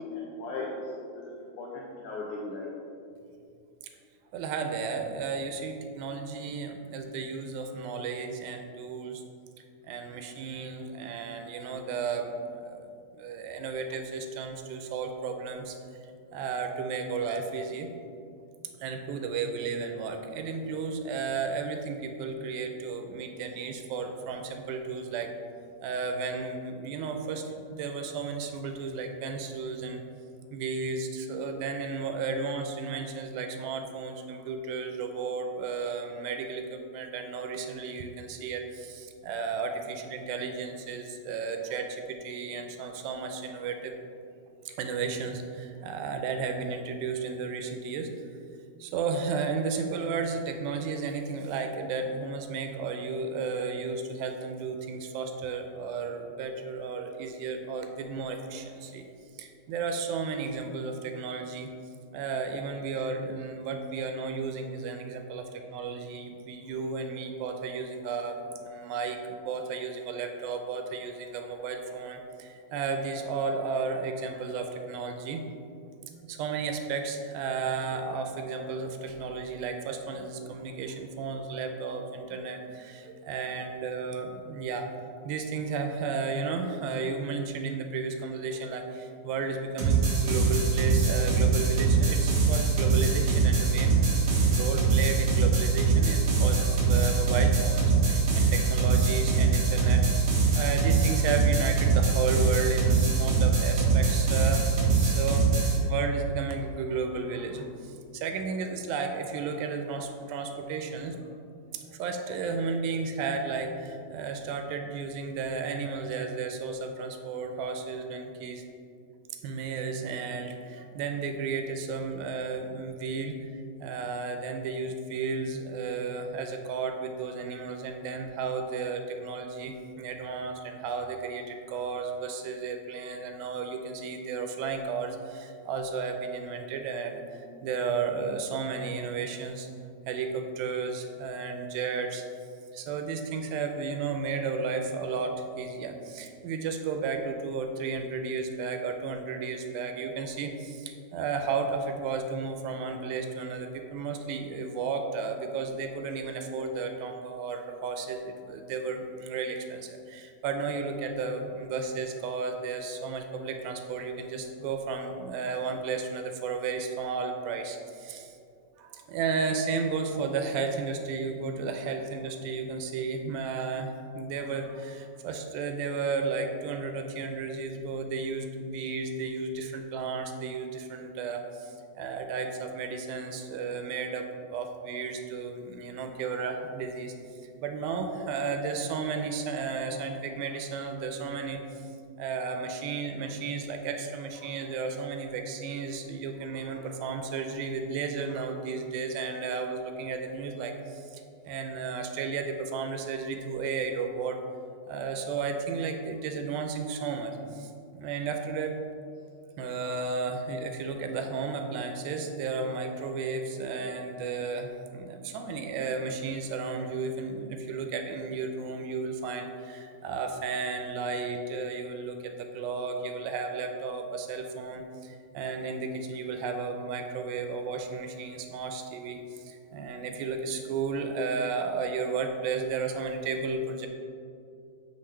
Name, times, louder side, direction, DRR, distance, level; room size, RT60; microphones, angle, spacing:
voice 1, 0.0-2.7 13.5-13.6, left 2 dB, 75° left, -2 dB, 1.9 m, -38 dB
voice 2, 4.3-9.2 9.8-12.9 13.2-15.8 16.3-17.9 18.8-25.3 25.8-30.0 30.5-43.9 44.7-48.1 48.8-59.0 59.4-61.7 62.1-75.4 76.3-84.9 85.2-104.7 105.0-111.2 111.7-118.6 119.4-123.5 123.8-139.7 140.1-142.3 142.7-168.4 168.8-187.2 187.6-191.6 192.2-204.4 204.9-208.7 209.6-233.9, right 4 dB, 85° right, 5 dB, 2.3 m, -33 dB
sound 1, 89.8-105.8, right 4 dB, 55° right, 1.8 m, -23 dB
8.4 x 5.3 x 3.2 m, 2.4 s
omnidirectional pair, 4.2 m